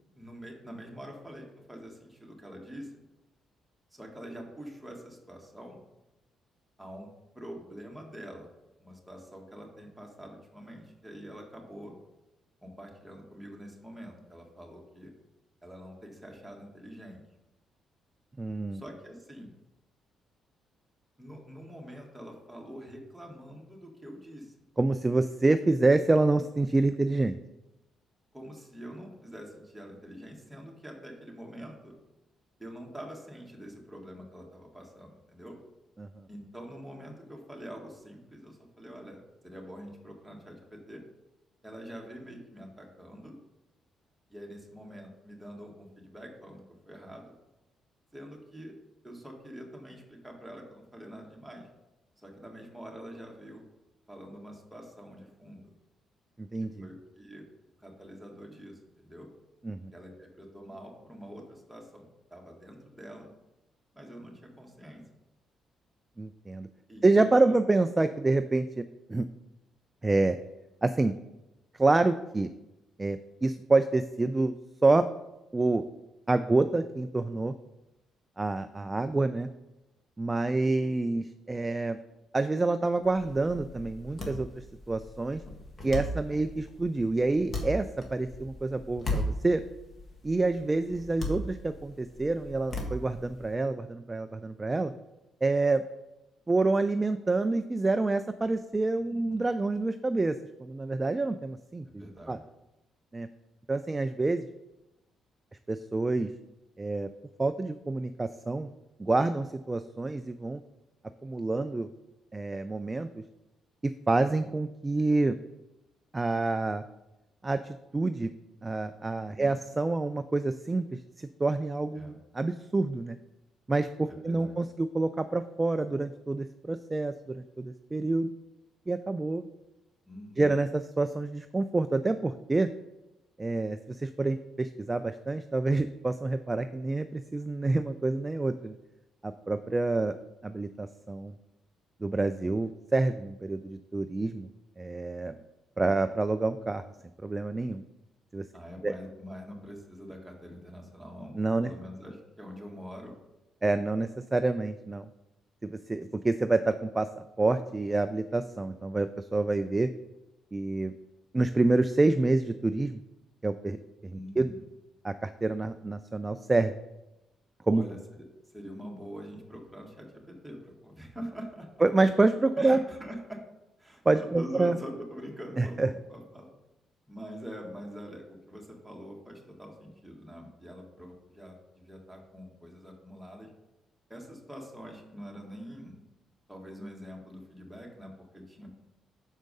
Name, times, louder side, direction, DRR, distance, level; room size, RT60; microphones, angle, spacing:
voice 1, 0.1-3.0 3.9-5.8 6.8-7.1 7.3-8.5 8.8-11.9 12.6-15.1 15.6-17.2 18.7-19.5 21.2-24.5 28.3-31.9 32.6-35.6 36.3-41.0 41.6-43.3 44.3-47.3 48.1-48.7 49.0-51.7 52.2-53.6 54.1-55.7 56.6-57.4 57.8-59.3 59.9-63.3 63.9-65.0 66.9-67.5 78.7-79.2 86.3-86.4 98.9-99.5 101.9-102.5 119.2-119.5 121.9-122.2 124.1-124.6 130.1-130.5 148.5-153.2 164.1-164.6 167.7-168.2 168.5-171.7 172.6-173.4 173.8-176.5 177.1-183.5 184.1-186.0 186.5-188.7, equal, 5° right, -1 dB, 1.7 m, -45 dB
voice 2, 18.4-18.8 24.8-27.4 36.0-36.1 56.5-56.9 59.6-59.9 66.2-66.7 67.0-68.8 69.1-69.3 70.0-70.4 70.8-71.1 71.7-72.5 73.0-74.5 74.8-75.1 75.5-75.8 76.3-77.5 78.4-79.5 80.2-82.0 82.3-85.4 85.8-87.9 88.1-89.6 90.2-94.9 95.4-95.8 96.5-102.4 103.1-103.3 103.7-104.5 105.7-106.3 106.8-107.1 107.4-108.7 109.0-110.6 111.2-111.9 112.3-113.1 113.8-115.4 116.1-116.8 117.4-118.3 118.6-123.2 123.7-128.3 128.9-129.5 130.4-132.7 133.4-138.8 139.2-140.2 140.4-141.4 142.0-144.5 144.8-145.4 145.8-146.8 147.2-147.8 148.3-148.4 148.8-148.9 151.3-151.7 153.6-155.1 155.6-157.1 157.4-159.9 160.5-160.9 161.3-163.0 163.4-164.5 165.0-166.7 167.7-167.8 171.8-172.8 174.1-174.8 175.6-175.9, right 2 dB, 20° right, 10 dB, 0.3 m, -27 dB
sound 1, 83.0-93.5, left 1 dB, 45° left, 1.5 m, -38 dB
6.4 x 4.5 x 5.3 m, 0.95 s
cardioid pair, 90°, 0 cm